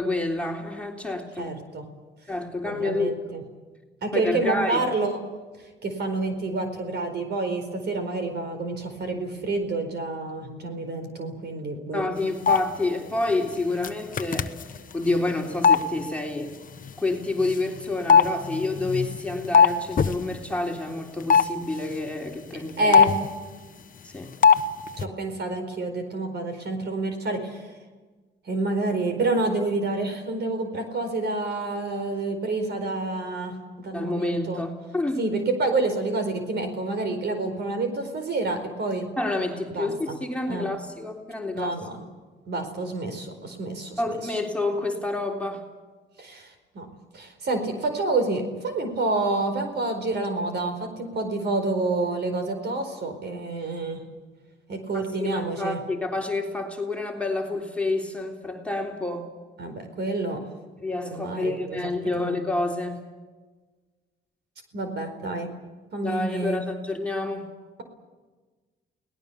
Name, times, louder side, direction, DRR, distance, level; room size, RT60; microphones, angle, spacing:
voice 1, 0.0-1.5 2.3-3.2 4.1-4.8 11.9-14.5 14.9-16.5 17.0-23.0 24.0-24.3 33.9-35.2 39.2-41.8 44.0-45.7 54.9-59.3 60.8-63.0 66.0-67.5, left 2 dB, 5° left, 1 dB, 3.6 m, -28 dB
voice 2, 1.4-1.8 2.6-3.4 4.0-5.2 5.8-12.0 22.5-23.1 25.0-27.7 28.4-34.6 35.2-39.1 39.7-40.2 40.5-40.7 41.5-42.0 42.5-44.0 44.3-44.4 46.2-46.9 47.1-54.0 54.7-55.8 59.6-60.4 61.0-62.4 64.7-65.5 65.9-66.6, right 2 dB, 55° right, 7 dB, 4.6 m, -28 dB
sound 1, 12.5-12.6 13.8-13.9 14.2-14.6 15.6-15.8 17.5-17.6 18.1-19.7 20.0-20.2 21.3-21.5 22.9-23.3 24.4-24.6 24.9-25.0, left 6 dB, 45° left, 1.2 m, -17 dB
30.0 x 18.5 x 7.1 m, 1.3 s
cardioid pair, 90°, 20 cm